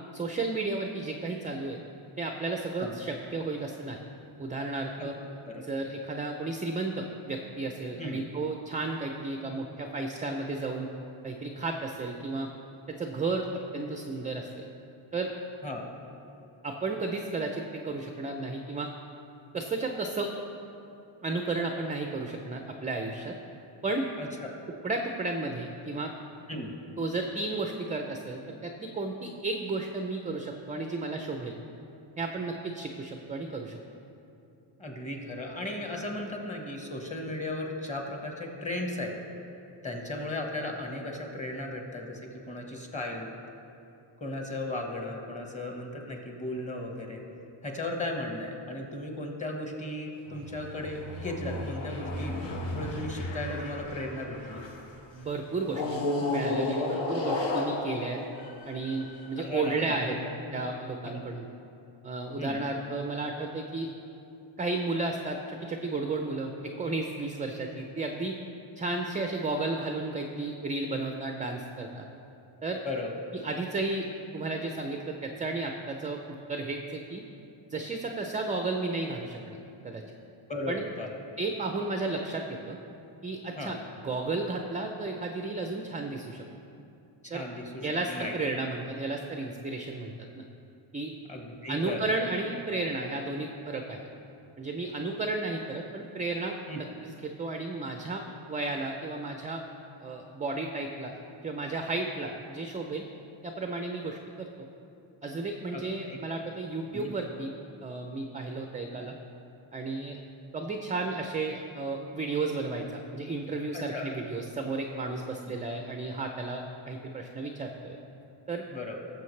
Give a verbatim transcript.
Social मीडियावरती जे काही चालू आहे, ते आपल्याला सगळंच हां. शक्य होईल असं नाही. उदाहरणार्थ, बरोबर. जर एखादा कोणी श्रीमंत व्यक्ती असेल आणि हं. तो छान काहीतरी एका मोठ्या फाइव्ह स्टारमध्ये जाऊन काहीतरी खात असेल किंवा त्याचं घर अत्यंत सुंदर असेल, तर हां. आपण कधीच कदाचित ते करू शकणार नाही किंवा तसंच्या तसं अनुकरण आपण नाही करू शकणार आपल्या आयुष्यात. पण अच्छा. तुकड्या-तुकड्यांमध्ये किंवा हं. तो जर तीन गोष्टी करत असेल, तर त्यातली कोणती एक गोष्ट मी करू शकतो आणि जी मला शोभेल, हे आपण नक्कीच शिकू शकतो आणि करू शकतो. अगदी खरं. आणि असं म्हणतात ना, की सोशल मीडियावर ज्या प्रकारचे ट्रेंड्स आहेत, त्यांच्यामुळे आपल्याला अनेक अशा प्रेरणा भेटतात. जसे की कोणाची स्टाईल, कोणाचं वागणं, कोणाचं म्हणतात ना, की बोलणं वगैरे. ह्याच्यावर काय म्हणणं आहे? आणि तुम्ही कोणत्या गोष्टी तुमच्याकडे घेतल्यात? कोणत्या गोष्टीमुळे तुम्ही शिकायला तुम्हाला प्रेरणा भेटली? भरपूर गोष्टी मिळाल्या आणि भरपूर गोष्टी मी केल्या आहेत आणि म्हणजे सांगा ना? ओढल्या आहेत त्या लोकांकडून. अ, हं. उदाहरणार्थ मला आठवतंय, की काही मुलं असतात, छोटी-छोटी, गोड-गोड मुलं एकोणीस वीस वर्षाची. ती अगदी छानसे असे गॉगल घालून काहीतरी रील बनवतात, डान्स करतात. तर खरं. मी आधीचंही तुम्हाला जे सांगितलं त्याचं आणि आत्ताचं उत्तर हेच आहे, की जशीच्या तशा गॉगल मी नाही घालू शकणार कदाचित. पण बरोबर. ते पाहून माझ्या लक्षात येतं, की अच्छा, हां. गॉगल घातला तर एखादी रील अजून छान दिसू शकते. तर छान दिसू यालाच शकते. तर राइट. प्रेरणा म्हणतात, यालाच तर इन्स्पिरेशन म्हणतात ना, की अगदी खरं. अनुकरण आणि प्रेरणा ह्या दोन्हीत फरक आहे. म्हणजे मी अनुकरण नाही करत, पण प्रेरणा हं. नक्कीच घेतो आणि माझ्या वयाला किंवा माझ्या बॉडी टाइपला किंवा माझ्या हाईटला जे शोभेल त्याप्रमाणे मी गोष्टी करतो. अजून एक म्हणजे अगदी. मला आठवतंय हं. YouTubeवरती अ, मी पाहिलं होतं एकाला आणि तो अगदी छान असे अ, व्हिडिओज बनवायचा. म्हणजे अच्छा. इंटरव्ह्यूसारखे व्हिडिओज. समोर एक माणूस बसलेला आहे आणि हा त्याला काहीतरी प्रश्न विचारतोय. तर बरोबर.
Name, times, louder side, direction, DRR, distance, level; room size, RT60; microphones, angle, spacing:
voice 1, 0.1-1.8 2.2-4.0 4.4-5.1 5.6-10.9 11.2-12.5 12.9-13.5 13.7-14.6 15.1-15.3 16.6-18.9 19.5-20.3 21.2-23.3 23.8-24.1 24.8-26.1 27.0-31.6 32.2-33.8 55.1-58.2 58.7-60.1 60.5-61.5 62.0-63.9 64.6-68.3 68.8-72.1 72.6-72.8 73.4-74.1 74.3-76.2 76.5-77.2 77.7-79.6 79.8-80.0 80.7-80.8 81.4-82.8 83.2-86.4 87.3-87.4 87.8-90.4 90.9-91.1 91.7-94.0 94.6-98.2 98.5-99.6 100.0-103.1 103.4-104.5 105.2-107.5 107.8-109.2 109.7-110.2 110.5-118.0 118.5-118.6, right 3 dB, 15° right, 3 dB, 0.4 m, -33 dB
voice 2, 5.0-5.6 8.0-8.2 15.6-15.8 24.2-24.3 26.5-26.7 34.8-39.2 39.8-43.3 44.2-47.2 47.6-54.7 59.4-60.2 61.1-61.2 62.4-62.6 72.8-73.1 80.5-81.1 83.6-83.7 87.2-88.4 91.3-92.1 96.7-96.8 105.7-105.8 106.1-106.2 106.9-107.1 113.7-114.1 115.5-115.6 118.7-119.0, left 1 dB, 15° left, 1 dB, 1.3 m, -36 dB
sound 1, 50.2-54.9 55.7-59.3, left 2 dB, 65° left, 1.6 m, -33 dB
18.0 x 7.1 x 3.2 m, 2.7 s
cardioid pair, 145°, 49 cm